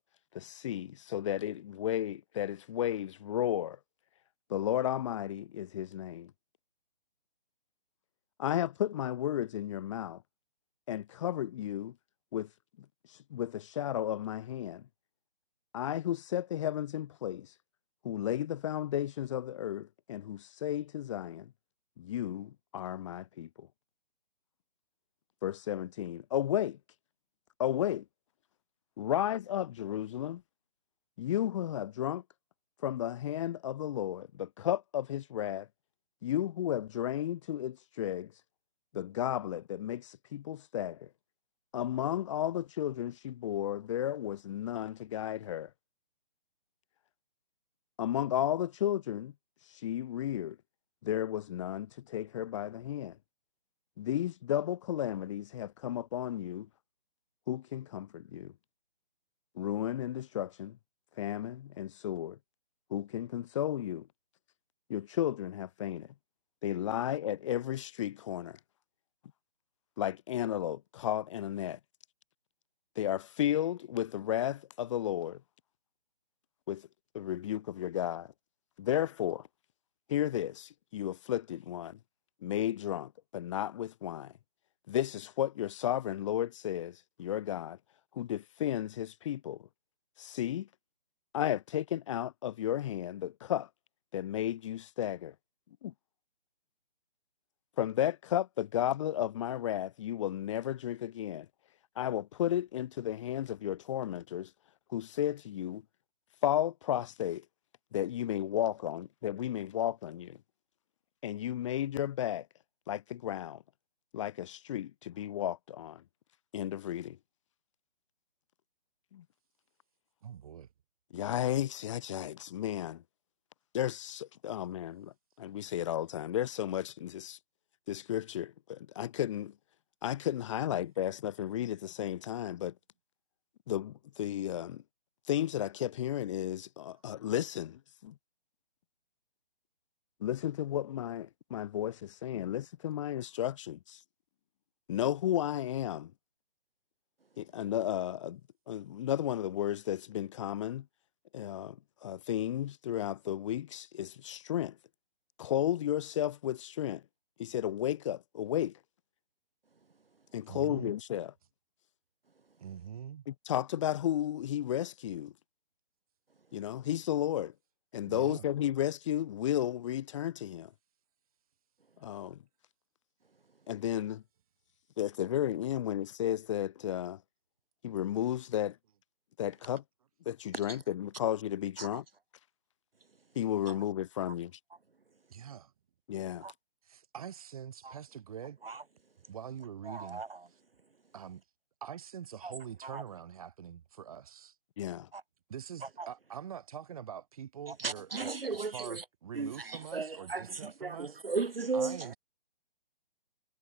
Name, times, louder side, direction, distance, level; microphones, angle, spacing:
voice 1, 0.3-3.8 4.5-6.3 8.4-10.2 10.9-11.9 12.3-12.5 13.3-14.8 15.7-17.5 18.0-21.5 22.0-23.7 25.4-26.8 27.6-28.1 29.0-30.4 31.2-32.2 32.8-35.7 36.2-38.3 38.9-41.1 41.7-45.7 48.0-49.3 49.7-50.6 51.0-53.2 54.0-56.7 57.5-58.5 59.6-60.8 61.2-62.4 62.9-64.1 64.9-66.1 66.6-68.6 70.0-71.8 73.0-75.4 76.7-76.9 77.1-78.3 78.8-79.5 80.1-82.0 82.4-84.3 84.9-87.8 88.1-89.6 90.2-90.7 91.3-93.7 94.1-95.3 95.8-95.9 97.8-101.5 102.0-104.5 104.9-105.8 106.4-107.4 107.9-110.4 111.2-112.5 112.9-113.6 114.1-116.0 116.5-117.2 119.1-119.2 121.1-123.0 123.7-125.1 125.4-127.4 127.9-129.5 130.0-132.7 133.7-134.8 135.3-138.2 140.2-144.0 144.9-146.1 147.4-148.4 148.7-150.9 151.3-154.8 155.4-157.0 157.4-158.8 160.3-161.3 163.3-165.3 166.5-167.5 167.9-170.7 172.0-172.4 173.7-174.2 175.0-177.2 177.8-178.8 179.4-179.8 180.3-182.0 183.4-184.6 186.1-186.4 194.8-195.1, left 11 dB, 30° left, 3.6 m, -33 dB
voice 2, 120.2-120.7 160.5-160.9 162.6-163.3 168.1-168.4 185.3-185.7 186.8-188.6 189.3-190.2 191.1-191.4 191.8-194.5 195.5-198.3 198.7-201.2 201.7-202.2, right 9 dB, 40° right, 2.8 m, -44 dB
voice 3, 189.8-190.5 192.4-192.5 192.8-193.0 195.1-195.2 196.0-196.1 197.7-199.0 199.3-202.1, right 4 dB, 75° right, 1.4 m, -36 dB
figure-of-eight pair, 140°, 29 cm